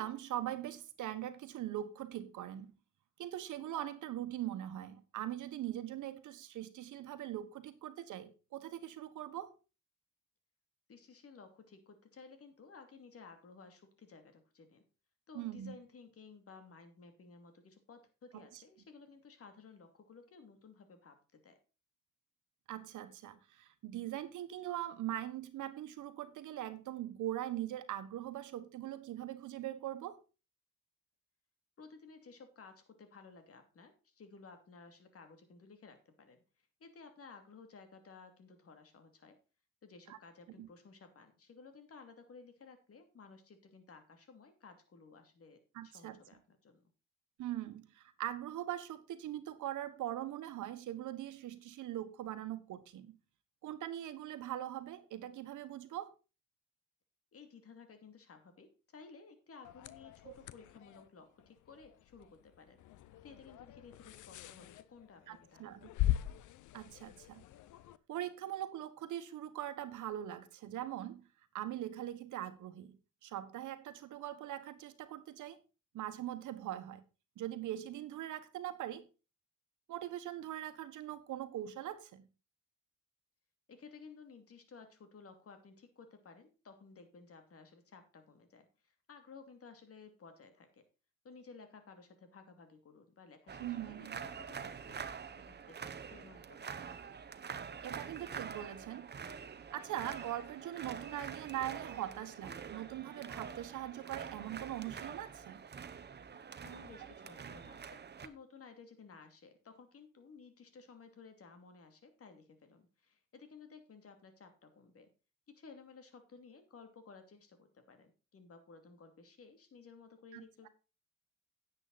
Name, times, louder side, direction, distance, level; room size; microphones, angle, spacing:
voice 1, 0.0-2.7 3.2-9.5 15.3-15.7 18.3-18.6 22.7-30.2 40.1-40.2 40.6-40.7 45.7-46.2 47.4-53.2 53.6-56.1 60.2-60.3 65.3-65.9 66.7-67.4 68.1-71.2 71.5-75.6 75.9-77.0 77.4-79.1 79.9-82.3 93.6-94.2 97.8-99.1 99.7-105.6 120.3-120.7, right 12 dB, 80° right, 1.4 m, -41 dB
voice 2, 10.9-14.8 15.3-21.6 31.8-39.4 39.8-46.9 57.3-62.8 63.2-65.7 83.7-90.8 91.2-94.1 94.4-95.2 95.5-97.1 106.6-115.1 115.5-120.7, left 4 dB, 50° left, 2.7 m, -56 dB
sound 1, 59.6-68.0, left 14 dB, 75° left, 0.7 m, -41 dB
sound 2, 93.5-108.3, right 6 dB, 35° right, 1.0 m, -46 dB
10.0 x 8.3 x 4.1 m
cardioid pair, 90°, 30 cm